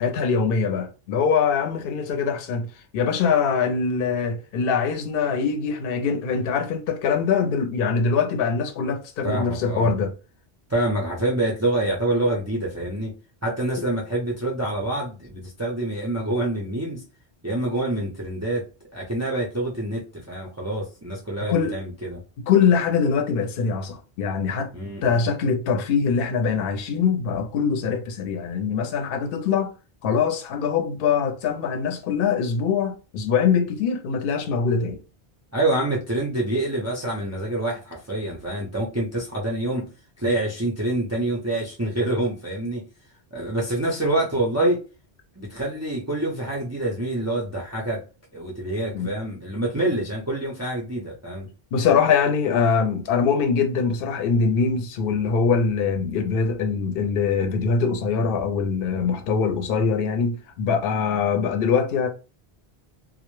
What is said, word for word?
حياتها اليوميه بقى، اللي هو يا عم خلينا ساكت احسن يا باشا. ال- اللي عايزنا يجي احنا يجي. انت عارف انت الكلام ده دل... يعني دلوقتي بقى الناس كلها بتستخدم نفس فاهمك الحوار اه. ده. فاهمك، حرفيا بقت لغه، يعتبر لغه جديده فاهمني. حتى الناس لما تحب ترد على بعض بتستخدم يا اما جوه من ميمز، يا اما جوه من ترندات، اكنها بقت لغه النت فاهم. خلاص الناس كلها بقت كل بتعمل كده. كل حاجه دلوقتي بقت سريعه صح، يعني حتى امم. شكل الترفيه اللي احنا بقينا عايشينه بقى كله سريع في سريع. يعني مثلا حاجه تطلع خلاص، حاجه هوب هتسمع الناس كلها، اسبوع اسبوعين بالكتير ما تلاقيهاش موجوده تاني. ايوه يا عم، الترند بيقلب اسرع من مزاج الواحد حرفيا فاهم. انت ممكن تصحى تاني يوم تلاقي عشرين ترند، تاني يوم تلاقي عشرين غيرهم فاهمني. بس في نفس الوقت والله بتخلي كل يوم في حاجه جديده يا زميلي، اللي هو تضحكك وتبهجك فاهم، اللي ما تملش يعني كل يوم في حاجه جديده فاهم. بصراحة يعني آم، أنا مؤمن جدا بصراحة إن الميمز واللي هو ال- الفيد- ال- الفيديوهات القصيرة أو المحتوى القصير يعني بقى بقى دلوقتي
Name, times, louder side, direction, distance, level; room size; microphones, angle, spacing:
voice 1, 0.0-2.7 2.9-10.1 21.5-21.8 22.5-24.7 25.0-29.7 30.0-35.0 48.9-49.1 51.7-62.1, left 6 dB, 65° left, 0.7 m, -23 dB
voice 2, 9.2-9.9 10.7-13.1 13.4-17.0 17.4-22.2 24.7-25.3 35.5-39.9 40.2-42.9 43.3-44.8 45.4-48.1 48.3-51.5, right 1 dB, 25° right, 0.3 m, -26 dB
2.0 x 2.0 x 3.0 m
omnidirectional pair, 1.1 m